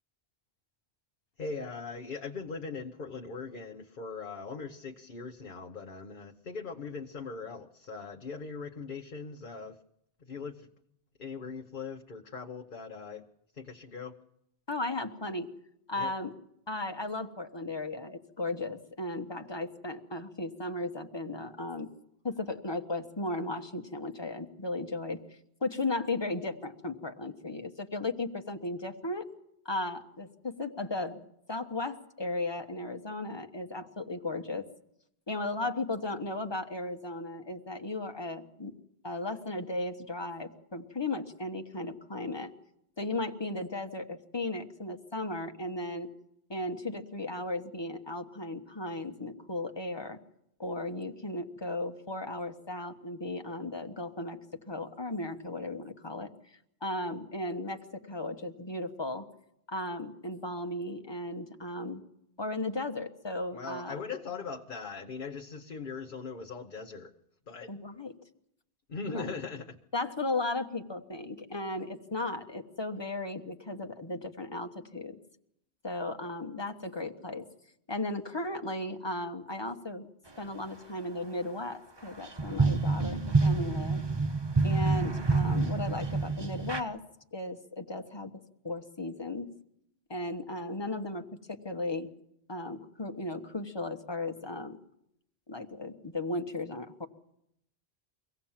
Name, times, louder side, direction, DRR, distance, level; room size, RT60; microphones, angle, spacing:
voice 1, 1.4-9.8 10.2-10.7 11.2-13.2 13.6-14.1 16.0-16.1 63.5-67.1 67.5-67.7 68.9-69.7, left 4 dB, 50° left, 2 dB, 1.1 m, -40 dB
voice 2, 14.7-15.5 15.9-16.3 16.7-21.9 22.2-25.2 25.6-29.3 29.6-31.2 31.5-34.7 35.3-38.7 39.0-42.5 43.0-46.1 46.5-50.2 50.6-54.4 54.7-56.3 56.8-59.3 59.7-62.0 62.4-64.0 67.7-68.1 69.1-69.3 69.9-75.2 75.8-77.4 77.9-80.1 80.4-84.0 84.6-87.0 87.3-88.3 88.6-89.5 90.1-92.1 92.5-94.8 95.5-97.1, left 2 dB, 25° left, 5 dB, 1.3 m, -36 dB
sound 1, 82.1-86.8, right 3 dB, 25° right, 0.9 m, -27 dB
24.5 x 17.0 x 7.4 m, 0.77 s
omnidirectional pair, 1.1 m